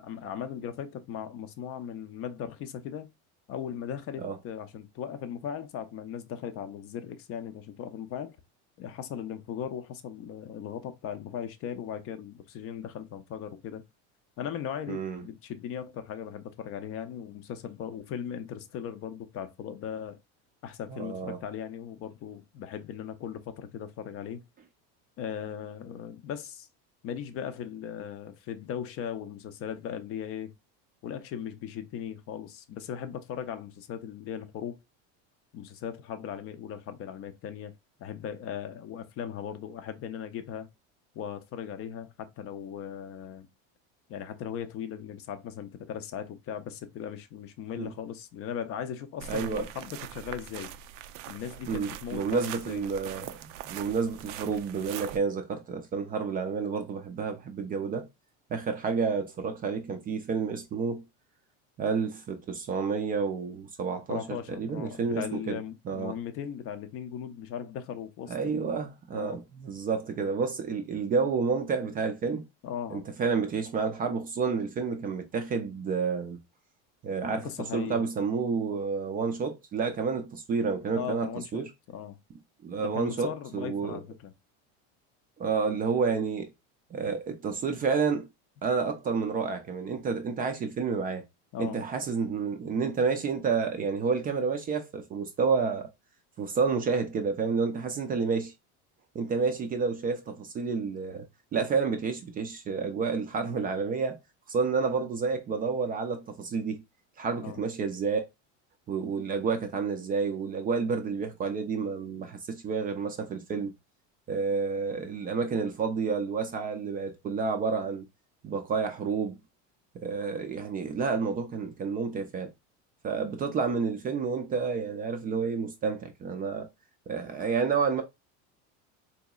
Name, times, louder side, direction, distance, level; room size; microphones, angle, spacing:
voice 1, 0.0-3.1 3.5-8.3 8.8-13.8 14.4-20.2 20.6-24.4 25.2-26.7 27.0-30.5 31.0-34.8 35.5-37.7 38.0-40.7 41.1-43.5 44.1-50.7 51.3-52.8 64.1-68.8 69.1-69.4 72.6-73.1 77.3-78.0 80.9-81.6 81.9-82.2 82.8-84.3 91.5-91.8 107.4-107.6, left 8 dB, 40° left, 0.5 m, -38 dB
voice 2, 14.9-15.2 20.9-21.4 47.8-47.9 49.3-49.7 51.7-58.1 58.5-61.0 61.8-64.2 64.6-65.6 65.9-66.2 68.3-72.4 72.9-76.4 77.0-81.7 82.6-84.0 85.4-86.5 86.9-88.3 88.6-91.2 91.6-95.9 96.4-98.5 99.1-101.2 101.5-104.2 104.5-106.8 107.2-108.2 108.9-113.7 114.3-118.1 118.4-119.4 119.9-122.5 123.0-126.7 127.1-128.0, right 5 dB, 25° right, 0.4 m, -30 dB
sound 1, 49.2-55.2, right 11 dB, 80° right, 0.5 m, -42 dB
3.8 x 2.9 x 2.3 m
cardioid pair, 145°, 36 cm